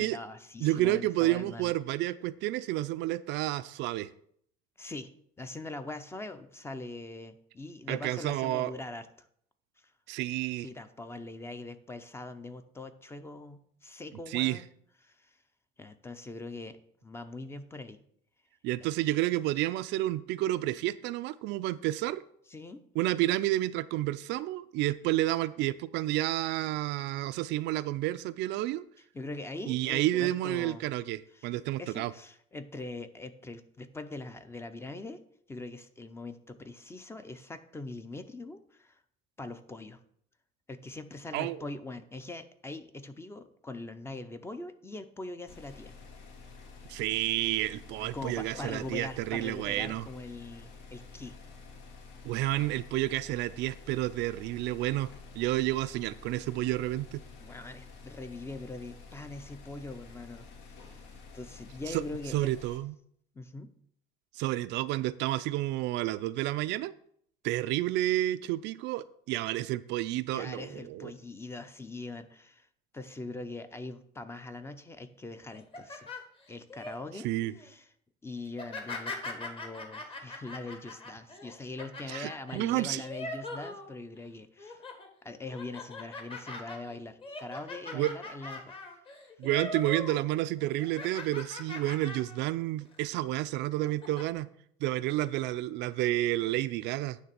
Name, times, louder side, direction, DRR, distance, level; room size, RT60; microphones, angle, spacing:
voice 1, 0.0-1.7 4.8-5.1 5.4-9.3 10.6-14.7 15.0-15.4 15.8-18.0 22.5-22.9 29.1-30.8 31.3-31.5 31.8-35.2 35.5-39.0 39.4-40.0 40.7-45.9 48.0-51.3 57.4-61.1 61.3-62.6 63.3-63.7 70.3-72.7 72.9-76.1 76.5-77.3 77.6-77.9 78.2-84.8 85.2-88.8, left 2 dB, 15° left, 10 dB, 0.6 m, -42 dB
voice 2, 0.6-4.1 7.9-8.7 10.1-10.7 14.3-14.6 18.6-22.2 23.0-28.8 29.7-32.1 41.3-41.6 46.9-50.1 52.2-55.1 55.3-57.2 61.9-62.0 62.3-62.9 64.3-66.9 67.4-71.1 77.2-77.5 82.1-83.0 87.9-88.1 89.4-94.5 94.8-97.2, right 16 dB, 70° right, 13 dB, 0.4 m, -30 dB
sound 1, 45.5-62.8, left 4 dB, 70° left, 1.6 m, -50 dB
sound 2, 75.5-76.9 77.4-77.7 78.5-84.2 84.6-85.1 85.5-90.2 90.5-92.4 92.8-93.0 93.7-94.2, left 2 dB, 30° left, 1.4 m, -41 dB
9.4 x 3.3 x 6.7 m, 0.65 s
cardioid pair, 130°, 19 cm